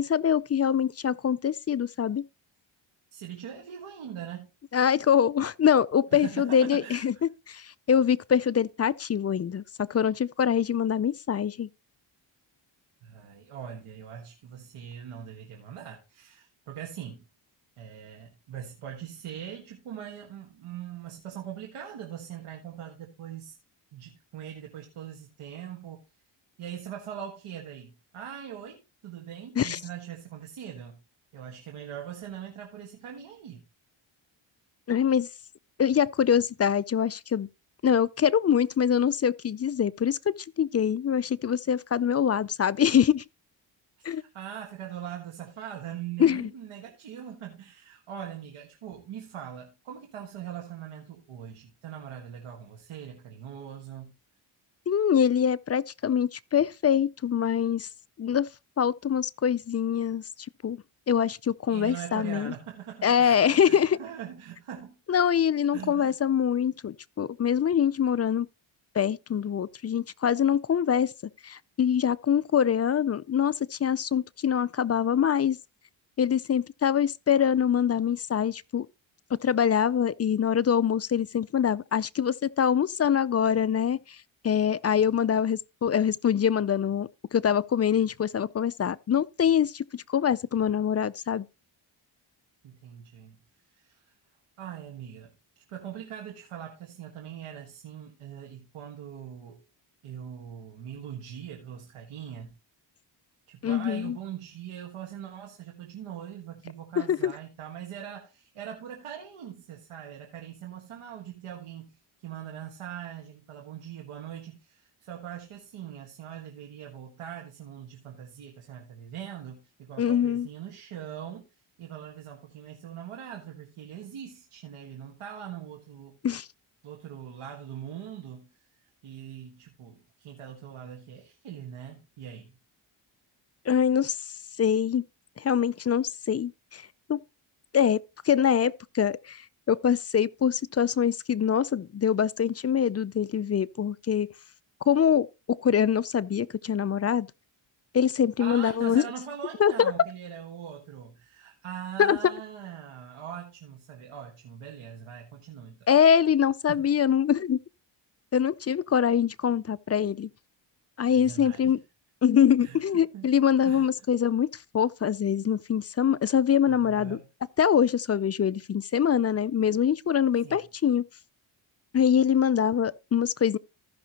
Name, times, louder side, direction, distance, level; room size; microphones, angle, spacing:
voice 1, 0.0-2.3 4.7-11.7 29.6-29.8 34.9-35.3 35.8-37.5 37.8-43.2 44.0-44.2 46.2-46.5 54.9-57.9 58.2-58.5 58.8-60.2 60.6-60.8 61.1-62.5 63.0-64.0 65.1-68.5 68.9-71.1 71.4-75.6 76.2-78.9 79.3-84.2 84.4-91.5 103.6-104.2 107.1-107.3 120.0-120.5 126.2-126.5 133.7-134.2 134.6-135.0 135.4-137.2 137.7-144.3 144.9-147.3 147.9-149.0 149.6-149.9 152.0-152.2 155.9-157.6 158.3-160.3 161.0-161.8 162.2-167.2 167.6-171.0 171.9-173.6, left 8 dB, 35° left, 0.4 m, -24 dB
voice 2, 3.1-4.5 6.1-7.2 13.0-17.3 17.8-23.6 23.9-26.0 26.6-31.0 31.3-33.6 44.0-54.1 61.7-65.0 65.7-66.2 92.6-93.4 93.7-94.1 94.6-95.3 95.7-99.6 100.0-102.5 103.5-121.5 121.8-126.2 126.8-128.5 129.0-132.5 148.4-155.9 156.7-156.8 161.2-161.8 162.6-162.8 163.1-163.3 163.6-163.9 166.7-167.3 170.4-170.6, right 9 dB, 80° right, 1.7 m, -41 dB
15.0 x 6.0 x 2.9 m
cardioid pair, 75°, 49 cm